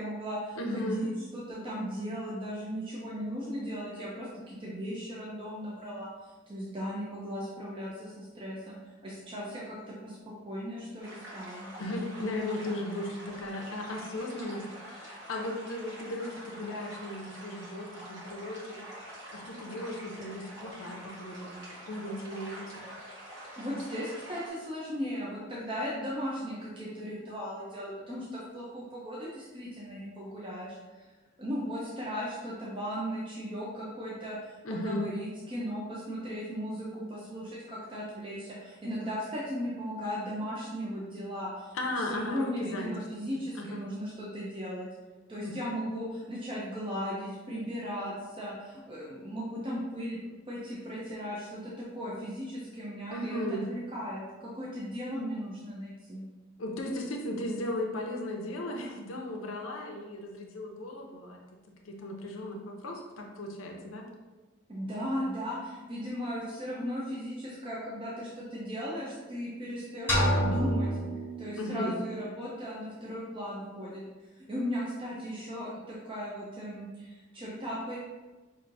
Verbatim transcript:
я могла Мгм. ходить, что-то там делать, даже ничего не нужно делать. Я просто какие-то вещи рандомно брала. То есть, да, не могла справляться со стрессом. А сейчас я как-то поспокойнее, что ли, стала. Наверно, тоже больше такая а осознанность. А вот, э, ты говоришь, что ты гуляешь на свежем воздухе, на природе. А что ты делаешь, если это спорта, например, Вот здесь, кстати, сложнее. Вот тогда я домашние какие-то ритуалы делаю, потому что в плохую погоду действительно не погуляешь. Ну вот, стараюсь что-то, ванной, чаек какой-то, Мгм. поговорить, кино посмотреть, музыку послушать, как-то отвлечься. Иногда, кстати, мне помогают домашние вот дела. А, Всё ага, равно мне, руки видимо, заняты. физически Ага. нужно что-то делать. То есть я Мгм. могу начать гладить, прибираться, э, могу там пыль пойти протирать, что-то такое физически меня и это Мгм. отвлекает. Какое-то дело мне нужно найти. Ну, то есть, действительно, ты сделала и полезное дело, и дома убрала, и разрядила голову от от каких-то напряженных вопросов. Так получается, да? Да, да, видимо, всё равно физическое, когда ты что-то делаешь, ты перестаешь думать. То есть сразу Мгм. и работа на второй план уходит. И у меня, кстати, еще такая вот, эм, черта по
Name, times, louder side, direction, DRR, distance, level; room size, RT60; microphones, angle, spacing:
voice 1, 0.0-6.1 6.5-8.8 9.0-11.7 23.6-30.8 31.4-41.7 42.1-44.9 45.3-50.2 50.5-56.2 64.7-70.9 71.4-74.0 74.3-78.0, equal, 25° right, -6 dB, 0.6 m, -37 dB
voice 2, 0.6-1.1 11.8-18.8 19.3-22.8 34.6-35.1 41.7-43.8 45.4-45.7 53.1-53.7 56.6-61.4 61.8-64.1 71.6-72.0, left 1 dB, 85° left, 1 dB, 0.7 m, -36 dB
sound 1, 11.0-24.5, right 1 dB, 60° right, 1.2 m, -46 dB
sound 2, 70.1-72.0, equal, 10° left, 0.9 m, -28 dB
5.5 x 2.6 x 2.6 m, 1.2 s
head